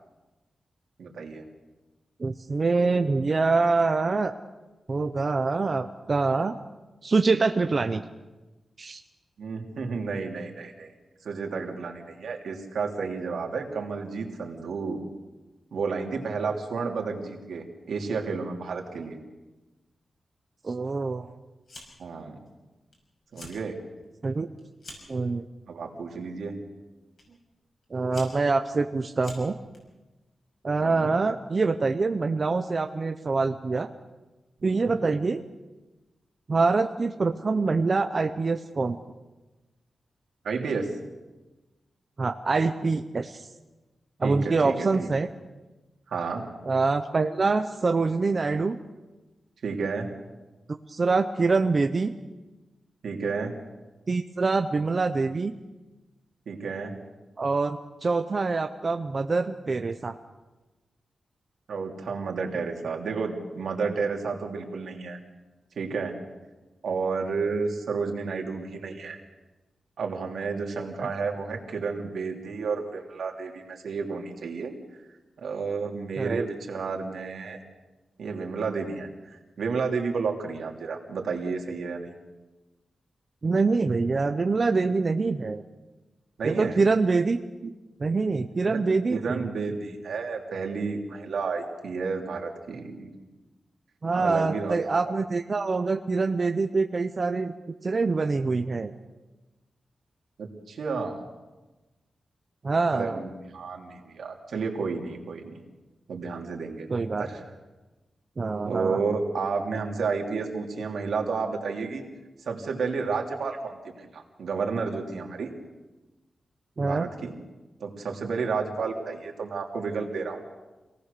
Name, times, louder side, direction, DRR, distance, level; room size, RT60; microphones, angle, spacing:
voice 1, 1.0-1.4 9.4-10.9 11.2-15.0 15.7-19.2 22.0-22.3 23.3-23.7 25.7-26.6 30.8-31.1 34.6-35.0 40.4-40.9 44.2-45.1 46.1-46.4 49.6-50.1 53.0-53.5 56.5-56.9 61.7-65.2 65.8-66.2 66.8-69.2 70.0-74.7 75.4-77.6 78.2-82.1 86.4-86.8 88.6-88.8 89.1-93.1 94.1-94.7 100.4-101.2 102.9-105.6 106.1-106.9 107.2-107.4 108.6-112.0 112.4-115.5 116.8-117.3 117.8-120.4, right 4 dB, 80° right, 1 dB, 3.2 m, -31 dB
voice 2, 2.2-4.3 4.9-6.6 7.0-8.0 8.8-9.0 20.6-21.3 24.2-24.5 25.1-25.4 27.9-29.6 30.6-33.9 34.6-35.4 36.5-39.0 42.2-43.5 44.2-45.3 46.7-48.8 50.9-52.1 54.1-55.5 57.4-60.1 76.2-76.4 83.4-85.6 86.4-87.4 87.6-87.7 88.0-89.5 94.0-97.5 97.8-98.9 102.6-103.2 106.9-107.3 108.4-109.0 116.8-117.1, right 3 dB, 35° right, 7 dB, 0.7 m, -25 dB
Fire, 21.7-22.2 22.5-23.0 23.2-23.6 24.0-25.2 26.0-26.3 27.2-27.3 27.8-29.8, left 2 dB, 45° left, 5.8 m, -46 dB
26.5 x 18.5 x 6.8 m, 1.1 s
wide cardioid pair, 175°, 0 cm